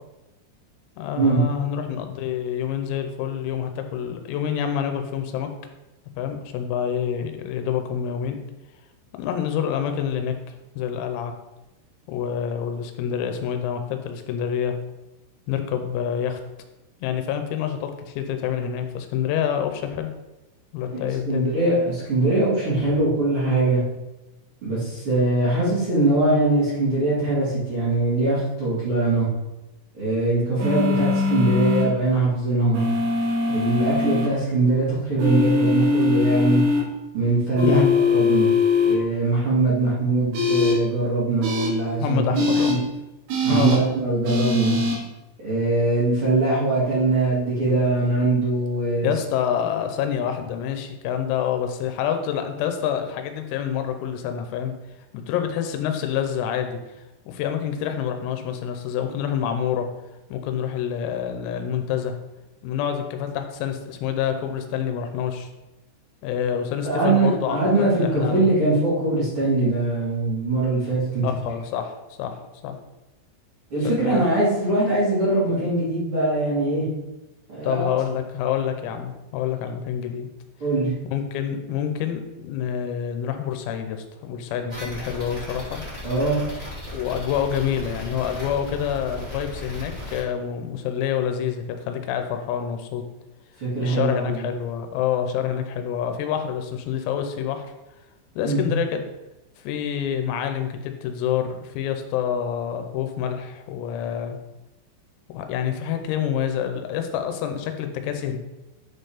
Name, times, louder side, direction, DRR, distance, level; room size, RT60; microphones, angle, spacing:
voice 1, 1.0-5.5 6.2-8.4 9.2-10.3 10.8-11.3 12.1-14.8 15.5-16.4 17.0-20.1 20.7-21.5 37.6-37.9 42.0-42.8 43.5-43.9 49.0-54.7 55.1-56.8 57.3-59.9 60.3-62.2 62.6-65.5 66.2-68.4 71.2-72.3 72.6-72.8 73.9-74.3 77.6-80.3 81.1-85.8 86.9-93.0 93.8-97.7 98.4-99.0 99.6-104.4 105.3-108.4, left 9 dB, 90° left, 6 dB, 3.5 m, -27 dB
voice 2, 20.9-23.8 24.6-29.3 29.9-32.8 33.5-36.6 37.1-37.8 38.1-38.5 38.8-42.8 43.4-44.8 45.4-49.1 66.8-71.2 73.7-76.8 77.5-77.8 80.6-80.9 86.0-86.4 93.6-94.5 98.4-98.6, right 2 dB, 35° right, -9 dB, 2.5 m, -22 dB
sound 1, 30.6-31.8 32.7-34.3 35.2-36.8 37.6-38.9 40.3-40.7 41.4-41.7 42.4-42.7 43.3-43.8 44.3-44.9, left 3 dB, 75° right, 5.0 m, -21 dB
sound 2, 84.7-90.2, left 1 dB, 15° right, 1.9 m, -36 dB
9.7 x 4.5 x 5.0 m, 1.0 s
omnidirectional pair, 5.9 m